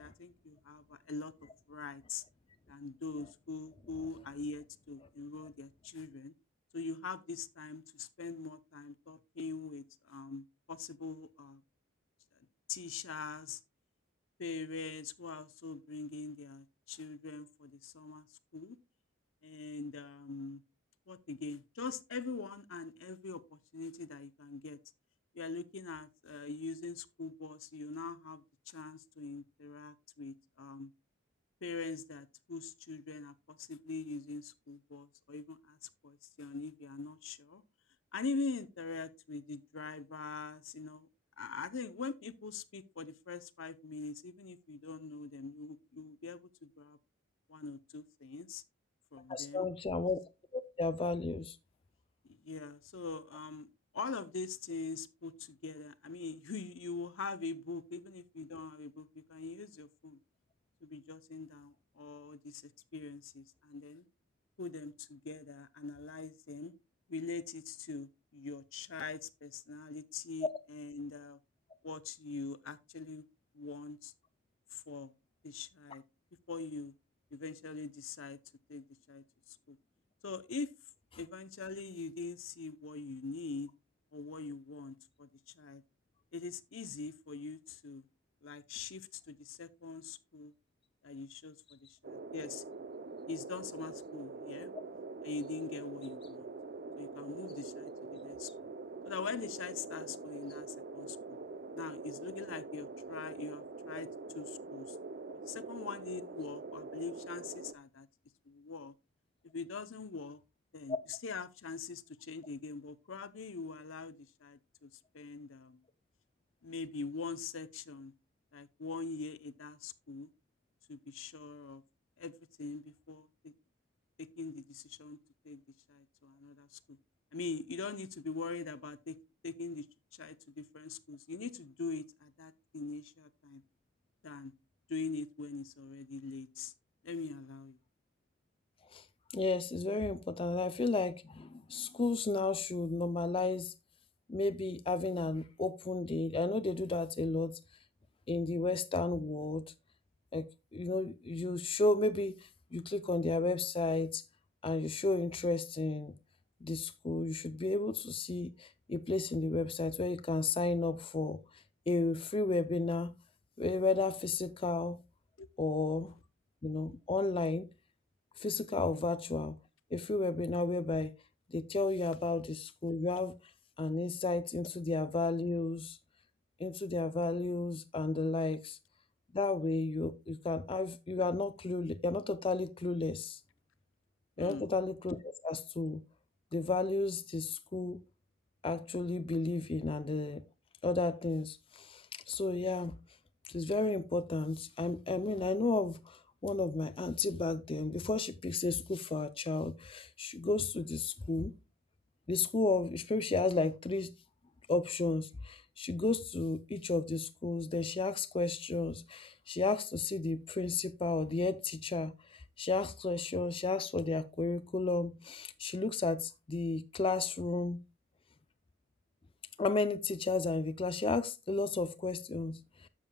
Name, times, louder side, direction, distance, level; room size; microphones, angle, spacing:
voice 1, 0.0-1.3 1.7-2.2 2.7-6.3 6.7-11.6 12.7-13.6 14.4-18.3 18.5-18.8 19.4-20.6 21.1-24.8 25.3-30.9 31.6-37.6 38.1-41.1 41.4-47.0 47.5-48.6 49.1-49.7 52.2-53.7 53.9-60.2 60.8-64.1 64.6-66.7 67.1-71.4 71.8-73.2 73.5-74.1 74.7-75.1 75.4-76.0 76.5-76.9 77.3-78.4 78.7-79.8 80.2-80.7 81.2-83.7 84.1-85.3 85.5-85.8 86.3-88.1 88.4-90.5 91.0-92.6 93.3-94.7 95.2-96.5 97.0-98.5 99.0-101.4 101.8-104.1 104.3-105.0 105.5-108.1 108.5-108.9 109.4-110.4 110.7-115.8 116.6-118.1 118.5-120.3 120.9-121.8 122.2-123.5 124.2-125.2 125.4-125.6 125.9-127.0 127.3-129.2 129.4-129.9 130.1-133.6 134.2-134.5 134.9-136.7 137.0-137.8 165.4-165.5 168.9-169.0 184.4-184.7, left 4 dB, 70° left, 0.7 m, -43 dB
voice 2, 49.3-50.2 50.5-51.6 138.9-139.0 139.3-143.7 144.3-147.6 148.3-149.7 150.3-154.2 154.6-156.1 156.6-163.2 163.6-165.0 165.6-166.1 166.6-167.6 168.4-169.6 169.9-171.1 171.5-173.3 173.8-176.0 176.6-178.8 179.3-183.4 184.4-186.0 186.5-188.0 188.6-190.4 190.8-193.0 193.4-201.5 202.3-204.1 204.7-217.8 219.6-222.9, left 3 dB, 25° left, 0.4 m, -33 dB
sound 1, 92.0-107.7, right 3 dB, 45° right, 0.5 m, -45 dB
12.0 x 7.3 x 2.2 m
head